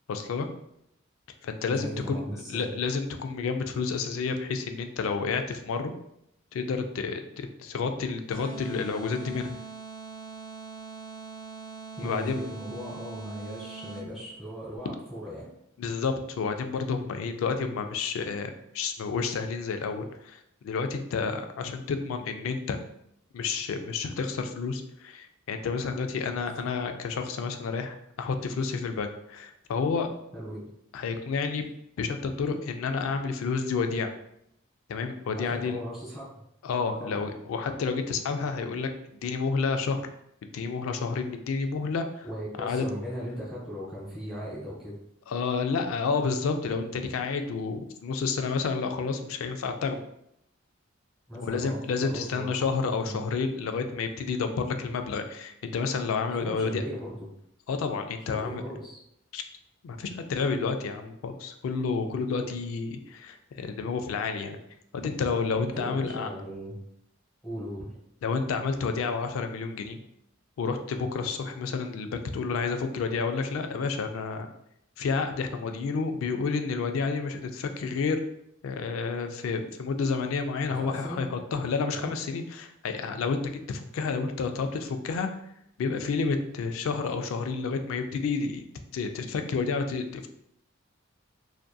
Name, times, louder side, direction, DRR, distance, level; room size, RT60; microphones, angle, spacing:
voice 1, 0.1-0.5 1.4-2.2 2.5-5.9 6.5-9.6 12.0-12.4 15.8-22.8 23.3-30.1 30.9-31.7 32.0-34.1 34.9-35.8 36.6-40.0 40.4-42.3 42.6-42.8 45.3-50.0 51.4-56.8 57.7-58.6 59.3-59.4 59.8-64.6 64.9-66.3 68.2-70.0 70.6-74.5 75.0-78.2 78.6-83.4 83.7-85.3 85.8-88.6 88.9-90.3, left 4 dB, 75° left, 7 dB, 0.3 m, -30 dB
voice 2, 1.7-2.7 12.0-15.5 30.3-30.7 35.3-36.4 37.0-37.2 42.2-45.0 51.3-52.5 53.0-53.2 56.4-57.1 58.3-59.0 65.7-66.7 67.4-67.9 80.7-81.3 81.9-82.1, equal, ahead, -8 dB, 1.0 m, -38 dB
sound 1, 8.3-14.3, right 4 dB, 90° right, 0.9 m, -42 dB
2.5 x 2.5 x 2.2 m, 0.76 s
head